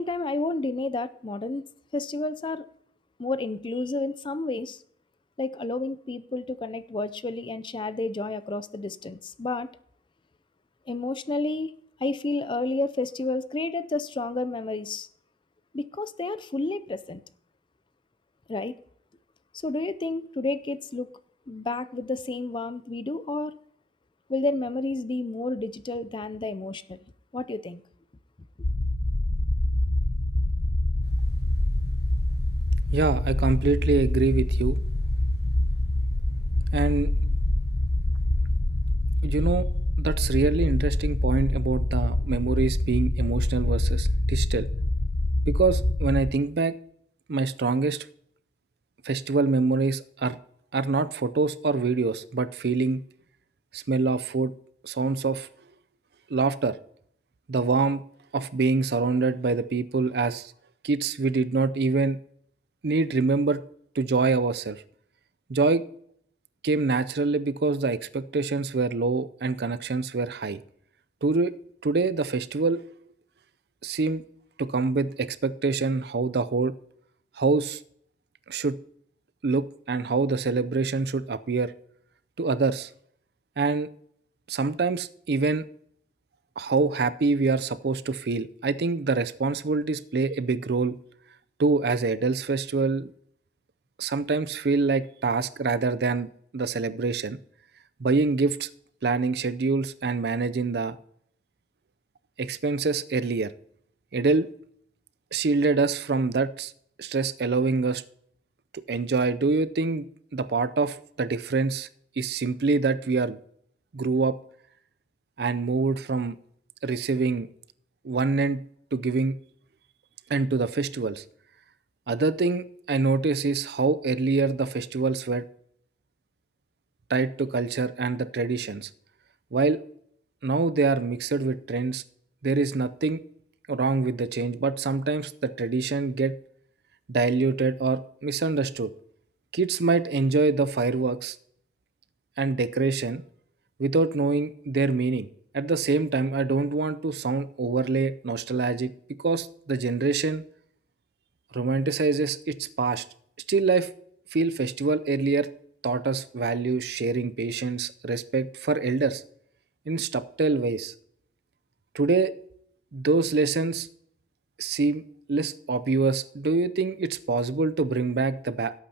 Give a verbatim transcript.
Time, I won't deny that modern festivals are more inclusive in some ways, like allowing people to connect virtually and share their joy across the distance. But emotionally, I feel earlier festivals created the stronger memories because they are fully present, right? So, do you think today kids look back with the same warmth we do, or will their memories be more digital than the emotional? What do you think? Yeah, I completely agree with you. And you know, that's really interesting point about the memories being emotional versus digital. Because when I think back, my strongest festival memories are are not photos or videos, but feeling, smell of food, sounds of laughter, the warmth of being surrounded by the people. As kids we did not even need remember to joy ourselves. Joy came naturally because the expectations were low and connections were high. Today, today the festival seemed to come with expectation how the whole house should look and how the celebration should appear to others, and sometimes even how happy we are supposed to feel. I think the responsibilities play a big role too. As adults festival sometimes feel like task rather than the celebration. Buying gifts, planning schedules, and managing the expenses earlier. Adele shielded us from that s- stress, allowing us to enjoy. Do you think the part of the difference is simply that we are grew up and moved from receiving one end to giving and to the festivals? Other thing I notice is how earlier the festivals were tied to culture and the traditions. While now they are mixed with trends, there is nothing wrong with the change, but sometimes the tradition get diluted or misunderstood. Kids might enjoy the fireworks and decoration without knowing their meaning. At the same time, I don't want to sound overly nostalgic because the generation romanticizes its past. Still, I feel festival earlier taught us values, sharing, patience, respect for elders in subtle ways. Today, those lessons seem less obvious. Do you think it's possible to bring back the ba-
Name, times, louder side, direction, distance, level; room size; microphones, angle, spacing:
voice 1, 0.0-1.6 1.9-2.7 3.2-4.8 5.4-9.7 10.9-11.7 12.0-15.1 15.7-17.2 18.5-18.7 19.6-21.1 21.5-23.5 24.3-27.0 27.3-27.8, left 2 dB, 30° left, 0.4 m, -30 dB
sound 1, 28.6-46.2, left 1 dB, 50° left, 0.8 m, -25 dB
voice 2, 32.9-34.8 36.7-37.1 39.2-39.7 40.0-44.7 45.5-46.8 47.3-48.1 49.0-50.4 50.7-53.0 53.7-54.5 54.8-55.5 56.3-56.7 57.5-58.0 58.3-60.5 60.8-62.2 62.8-63.6 64.0-64.8 65.5-65.8 66.6-70.6 71.2-71.6 71.8-72.8 73.8-74.2 74.6-76.7 77.4-77.8 78.5-78.8 79.4-81.7 82.4-82.9 83.6-83.9 84.5-85.6 86.6-91.0 91.6-93.1 94.0-96.3 96.5-97.4 98.0-98.7 99.0-101.0 102.4-103.5 104.1-104.5 105.3-106.7 107.0-108.0 108.9-111.9 112.2-113.4 113.9-114.4 115.4-116.3 116.8-117.5 118.0-118.6 118.9-119.4 120.3-121.2 122.1-125.4 127.1-128.9 129.5-129.8 130.4-132.0 132.4-133.2 133.7-136.3 137.1-138.9 139.5-141.4 142.4-143.2 143.8-145.3 145.5-148.9 149.2-150.4 151.5-153.0 153.5-153.9 154.3-155.5 155.8-159.2 159.9-160.9 161.9-162.3 162.9-163.9 164.6-165.0 165.3-168.7, right 4 dB, 65° right, 0.5 m, -25 dB
17.0 x 8.6 x 2.8 m
head